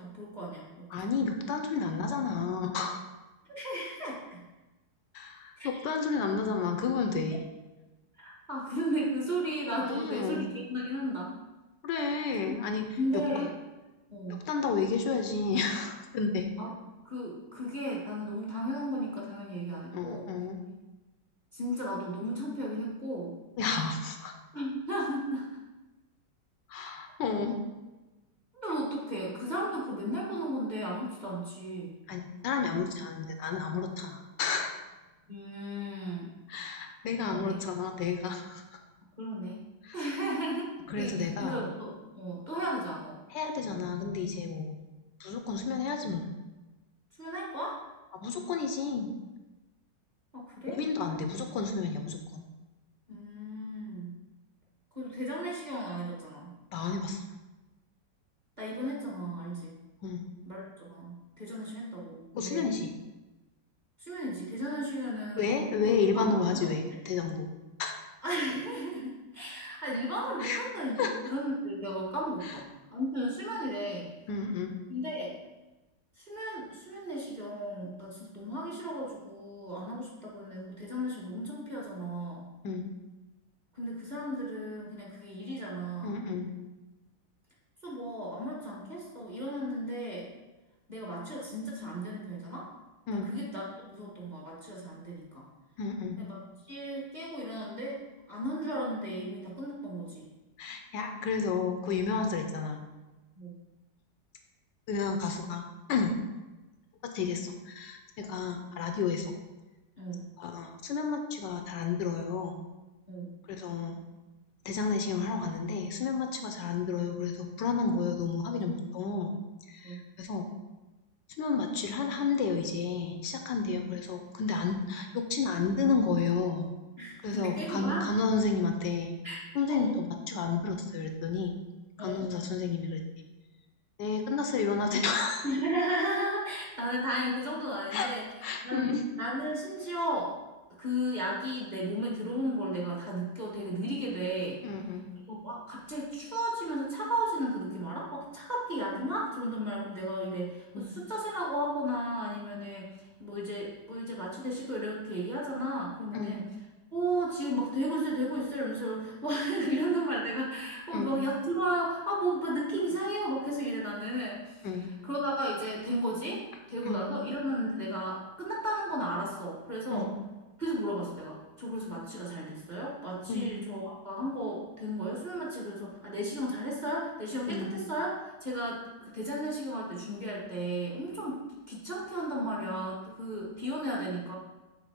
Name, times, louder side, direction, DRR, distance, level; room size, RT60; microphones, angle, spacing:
voice 1, 0.0-1.1 3.5-4.4 5.6-5.7 8.2-11.3 12.4-12.6 12.9-13.5 14.1-14.4 16.6-16.7 17.0-20.3 21.5-23.4 24.5-25.5 28.5-31.9 35.3-36.3 37.3-37.6 39.2-39.6 39.9-43.2 47.2-47.8 50.3-50.8 53.1-54.2 54.9-56.6 58.6-59.7 60.4-62.6 64.0-65.5 65.8-66.7 68.2-72.6 72.9-74.1 74.9-75.3 76.2-82.5 83.7-86.2 87.8-90.3 90.9-92.7 93.1-95.5 96.2-96.4 96.7-98.0 98.3-100.3 103.4-103.5 110.0-110.3 113.1-113.3 119.8-120.0 123.6-123.8 127.0-128.0 129.2-129.4 129.7-130.0 132.0-132.3 135.4-138.3 138.6-138.9 139.2-140.3 140.8-144.6 145.3-152.9 153.2-156.5 156.9-164.7 165.0-170.1 170.6-184.3, equal, 25° right, -4 dB, 1.2 m, -34 dB
voice 2, 0.9-3.0 5.1-7.4 9.8-10.5 11.8-12.9 13.1-13.5 14.3-16.5 19.9-20.6 23.6-24.3 26.7-27.6 32.1-34.7 36.5-38.6 39.8-39.9 40.9-41.6 43.3-44.8 45.2-46.3 48.1-49.1 50.7-52.5 56.7-57.2 60.0-60.2 62.4-62.9 65.4-67.5 67.8-67.9 70.4-70.6 71.0-71.1 72.4-72.5 74.3-74.8 82.6-82.8 86.0-86.5 93.1-93.3 95.8-96.2 100.6-102.8 104.9-105.6 105.9-106.1 107.1-109.3 110.4-112.6 113.5-114.0 114.6-119.3 119.7-120.5 121.4-126.7 127.2-129.1 129.5-131.6 132.0-133.0 134.0-135.4 137.9-138.1 138.4-139.0 144.6-145.1 150.7-150.9 156.1-156.4 160.9-161.1 164.6-164.9 166.8-167.1 169.9-170.1 173.3-173.5 177.5-177.7, left 5 dB, 80° left, 5 dB, 1.3 m, -31 dB
6.7 x 3.5 x 4.8 m, 1.1 s
omnidirectional pair, 2.0 m